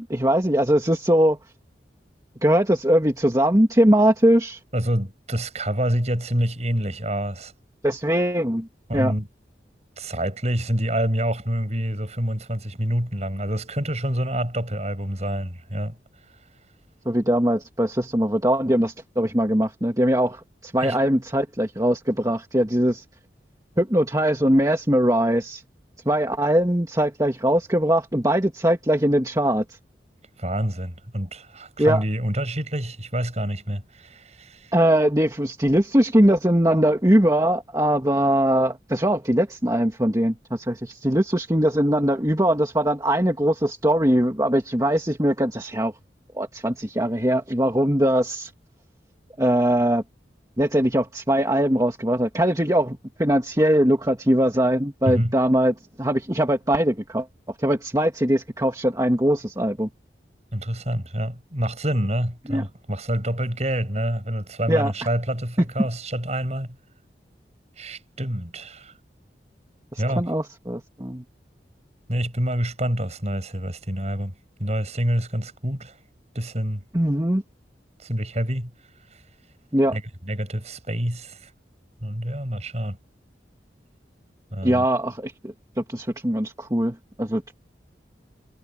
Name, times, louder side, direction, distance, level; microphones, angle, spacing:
voice 1, 0.0-1.4 2.4-4.6 7.8-8.7 8.9-9.1 17.1-23.0 23.8-25.6 26.1-29.8 31.8-32.0 34.7-45.9 46.3-48.5 49.4-50.0 50.6-59.9 62.5-62.6 64.7-64.9 65.6-65.7 69.9-71.2 76.9-77.4 79.7-80.0 84.6-87.6, right 1 dB, 20° right, 2.4 m, -21 dB
voice 2, 4.7-7.5 8.9-9.3 10.0-16.0 20.8-20.9 30.4-34.7 55.0-55.3 60.5-66.7 67.8-68.9 70.0-70.2 72.1-74.3 74.6-76.0 76.3-76.8 78.0-78.7 79.1-79.2 79.9-80.0 80.3-81.5 82.0-83.0 84.5-84.8, equal, 40° right, 7.9 m, -27 dB
head